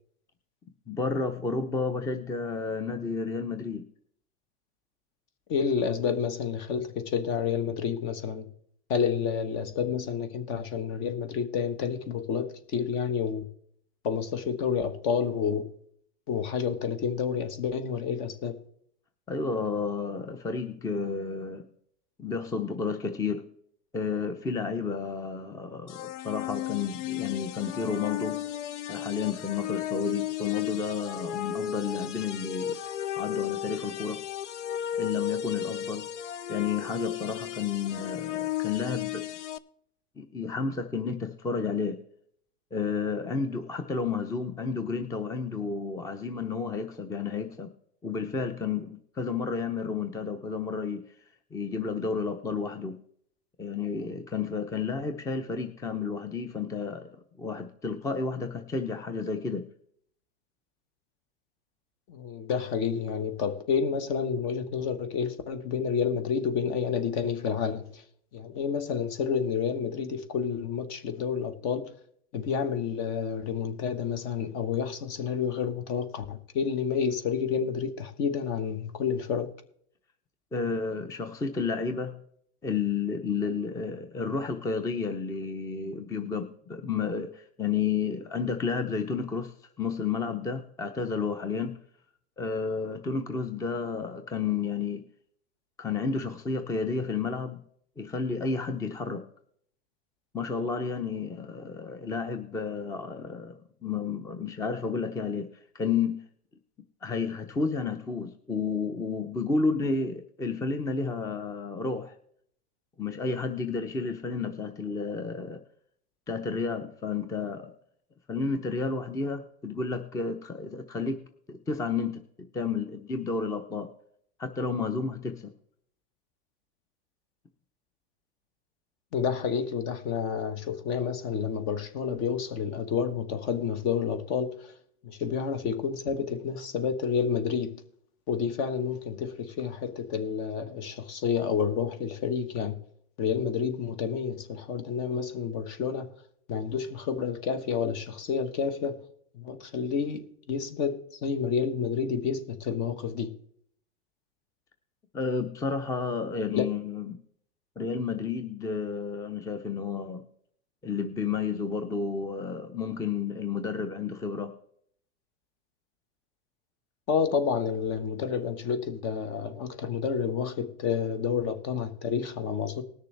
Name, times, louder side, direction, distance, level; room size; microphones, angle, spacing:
voice 1, 0.9-3.8 19.3-21.7 22.2-23.4 23.9-28.4 28.9-32.8 33.2-34.2 35.0-36.1 36.5-39.2 40.2-42.0 42.7-47.7 48.0-51.0 51.5-53.0 53.6-57.1 57.4-59.7 80.5-82.2 82.6-91.8 92.4-95.0 95.8-97.6 98.0-99.2 100.3-105.5 105.7-106.2 107.0-112.1 113.0-115.6 116.3-117.7 118.3-122.2 122.5-123.9 124.4-125.5 155.1-157.2 157.8-160.3 160.8-164.6, left 5 dB, 10° left, 0.6 m, -31 dB
voice 2, 5.5-8.5 8.9-13.5 14.0-15.7 16.3-18.6 62.1-68.0 68.3-71.9 72.3-79.5 129.1-134.7 135.0-137.8 138.3-142.8 143.2-146.1 146.5-149.0 149.3-153.3 156.5-156.7 167.1-172.8, left 7 dB, 45° left, 1.5 m, -29 dB
sound 1, 25.9-39.6, left 11 dB, 85° left, 0.7 m, -34 dB
20.0 x 6.6 x 3.3 m
supercardioid pair, 135°, 34 cm